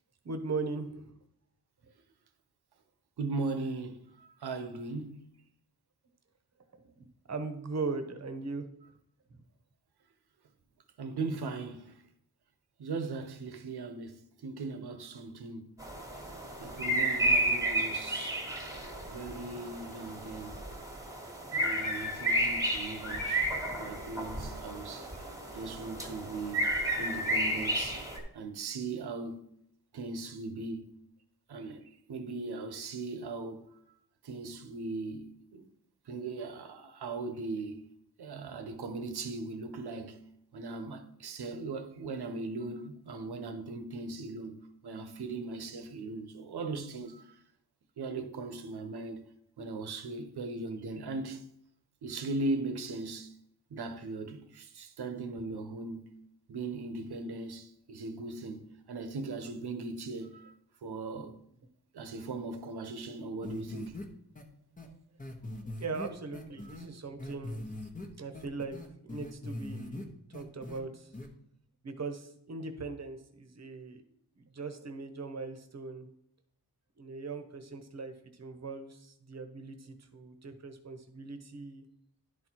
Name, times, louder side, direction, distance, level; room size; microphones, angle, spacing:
voice 1, 0.2-1.1 7.0-8.6 9.3-9.4 61.2-61.3 65.8-67.6 68.2-68.8 69.0-70.0 70.3-71.1 71.8-74.0 74.4-76.1 77.0-81.8, right 4 dB, 45° right, 1.0 m, -39 dB
voice 2, 3.2-5.2 11.0-11.9 12.8-15.8 16.6-18.5 19.1-20.6 21.5-25.2 25.5-26.7 27.0-28.1 28.3-29.5 29.9-30.9 31.5-33.7 34.2-35.7 36.1-37.8 38.2-47.4 48.0-49.3 49.6-51.4 52.0-53.3 53.7-56.1 56.5-60.5 60.8-61.4 61.9-64.0 66.6-66.8, right 3 dB, 80° right, 1.0 m, -39 dB
Blackbird Sweden short, 15.8-28.2, right 1 dB, 10° right, 1.5 m, -32 dB
sound 1, 63.4-64.0 64.4-64.5 64.8-64.9 65.2-66.9 67.2-68.1 68.3-70.0 70.3-70.8 71.1-71.3, left 1 dB, 20° left, 1.0 m, -41 dB
11.5 x 4.3 x 4.5 m
wide cardioid pair, 160°, 38 cm